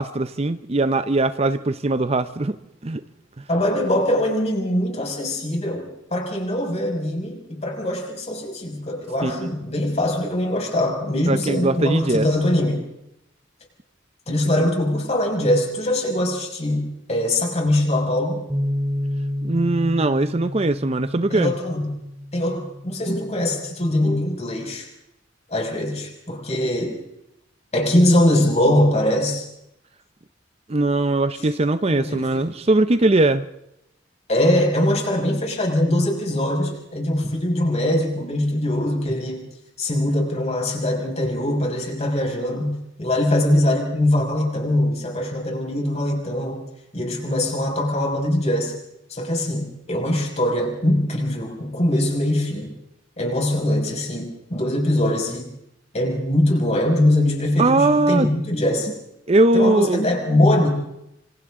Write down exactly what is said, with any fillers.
rastro assim e a, e a frase por cima do rastro. Cowboy Bebop é um anime muito acessível para quem não vê anime e para quem gosta de ficção científica. Eu acho Sim. bem fácil de alguém gostar, mesmo Pra quem sendo gosta uma de jazz. do anime. A trilha sonora é muito boa. Por falar em jazz, tu já chegou a assistir é, Sakamichi no Apollo? Hum, não, esse eu não conheço, mano. É sobre o Tem quê? outro, tem outro, não sei se tu conhece o título de anime em inglês, às vezes, porque é Kids on the Slow, parece. Não, eu acho que esse eu não conheço, mano. Sobre o que que ele é? É, é uma história bem fechadinha, doze episódios. É de um filho de um médico bem estudioso que ele se muda para uma cidade do interior para ver se ele está viajando. E lá ele faz amizade com um valentão, e se apaixona pelo amigo do valentão. E eles começam a tocar uma banda de jazz. Só que assim, é uma história incrível, com começo, meio e fim. É emocionante, assim, doze episódios. E é muito bom, é um dos meus animes preferidos. Tem Ah, muito jazz. Tem uma música eu. até Money,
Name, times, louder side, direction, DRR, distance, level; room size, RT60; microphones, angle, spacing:
voice 1, 0.0-2.6 2.8-3.0 9.2-9.5 11.3-12.3 19.4-21.5 30.7-33.4 57.6-58.3 59.3-60.0, right 2 dB, 30° right, 12 dB, 0.7 m, -20 dB
voice 2, 3.5-12.8 14.3-18.4 21.3-21.9 22.3-24.9 25.5-27.0 27.7-29.4 31.4-31.5 31.9-32.3 34.3-39.5 39.8-46.6 46.9-48.7 49.1-52.7 53.2-55.5 55.9-59.0 59.5-60.7, left 1 dB, 35° left, 0 dB, 5.8 m, -22 dB
sound 1, 18.5-24.7, left 1 dB, 10° right, 3.4 m, -31 dB
26.5 x 26.0 x 3.8 m, 0.84 s
head